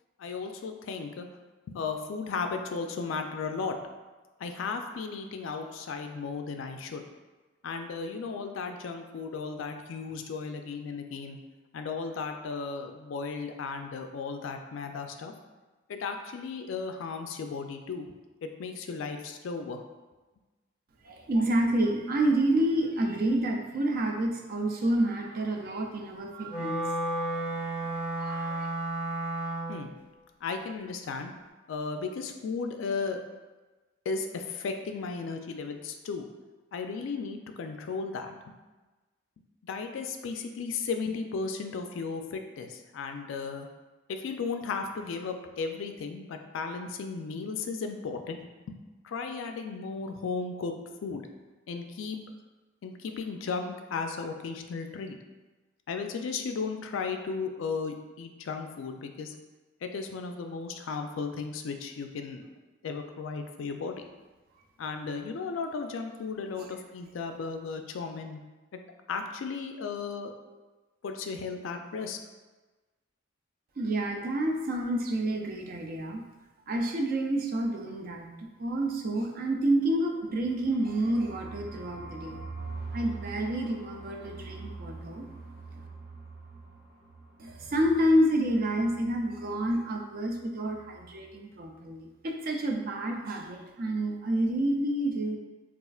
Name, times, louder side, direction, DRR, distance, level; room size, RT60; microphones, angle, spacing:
voice 1, 0.2-1.3 1.7-3.8 4.4-7.0 7.6-11.4 11.7-15.3 15.9-18.1 18.4-19.8 29.7-29.9 30.4-31.3 31.7-33.2 34.1-36.3 36.7-38.4 39.6-43.7 44.1-48.4 48.7-48.8 49.0-51.3 51.7-52.2 52.8-55.2 55.9-59.4 59.8-62.5 62.8-64.0 64.8-68.4 69.1-70.3 71.0-72.2, left 4 dB, 75° left, 5 dB, 0.3 m, -35 dB
voice 2, 21.0-26.9 27.1-27.6 28.2-28.7 73.8-76.2 76.7-82.4 82.9-85.3 85.7-85.8 87.4-95.4, right 1 dB, 45° right, 2 dB, 0.4 m, -29 dB
Wind instrument woodwind instrument, 26.5-29.9, right 2 dB, 5° right, 0.7 m, -32 dB
sound 1, 80.4-90.0 90.3-90.4 90.6-91.1, right 3 dB, 85° right, 0.8 m, -44 dB
4.2 x 2.4 x 2.3 m, 1.2 s
head